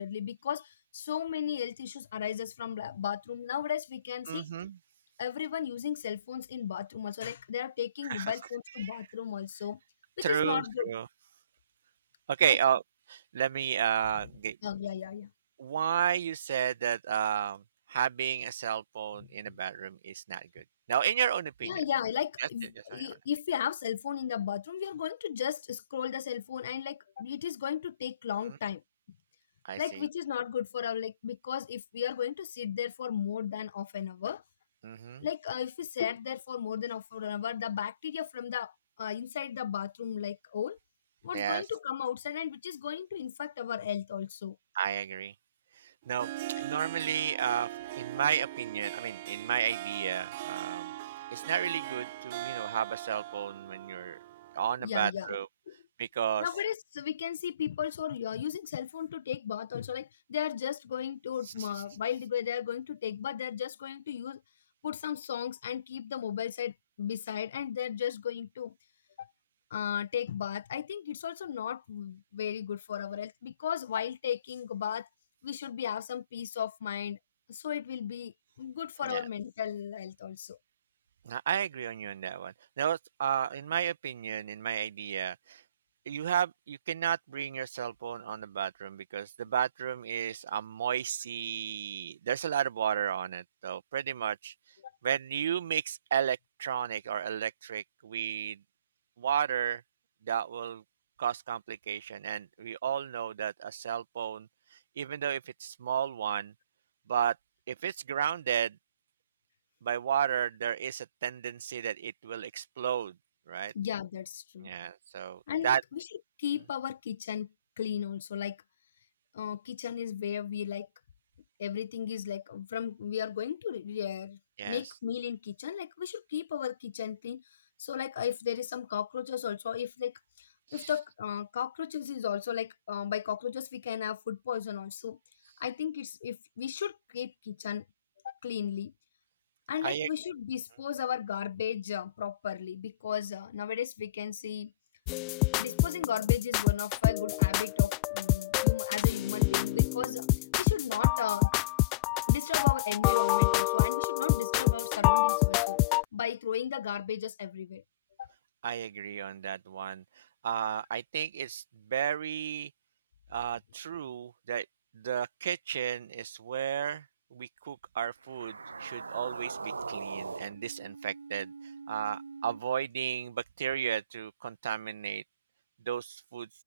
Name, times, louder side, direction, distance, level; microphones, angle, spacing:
voice 1, 0.0-4.5 5.2-9.8 10.2-10.9 12.4-12.6 14.6-15.3 19.5-19.6 21.6-28.8 29.8-34.4 35.2-38.7 39.0-40.8 41.2-44.6 54.8-55.4 55.7-55.8 56.4-64.4 64.8-68.7 69.2-69.3 69.7-75.1 75.4-77.2 77.5-80.6 113.7-114.7 115.5-116.1 116.4-118.6 119.3-120.9 121.6-127.4 127.8-135.2 135.6-137.8 138.2-138.9 139.7-144.7 145.6-150.3 150.6-151.5 152.3-155.8 156.1-157.8 158.2-158.3, left 9 dB, 60° left, 1.6 m, -35 dB
voice 2, 4.3-4.8 8.1-8.3 8.8-8.9 10.2-11.1 12.3-12.8 13.1-14.6 15.6-17.6 17.9-21.8 22.4-22.5 22.9-23.0 29.7-30.0 34.8-35.3 41.3-41.6 44.7-45.3 45.8-46.3 46.6-47.7 48.0-50.9 51.3-54.2 54.5-55.5 56.0-56.5 79.0-79.2 81.2-85.6 86.1-94.5 95.0-98.6 99.2-99.8 100.3-100.8 101.2-104.5 105.0-106.5 107.1-107.3 107.7-108.8 109.8-113.1 113.5-113.7 114.6-115.8 124.6-124.8 130.7-130.9 139.8-140.1 158.6-160.0 160.4-162.7 163.3-164.7 164.9-167.0 167.3-171.5 171.9-175.2 175.9-176.5, right 9 dB, 60° right, 1.5 m, -32 dB
Harp, 46.0-54.8, right 16 dB, 40° right, 0.9 m, -40 dB
sound 1, 145.1-156.0, left 27 dB, 30° left, 0.9 m, -27 dB
sound 2, 168.2-172.6, right 4 dB, 85° right, 1.1 m, -41 dB
hypercardioid pair, 140°, 0 cm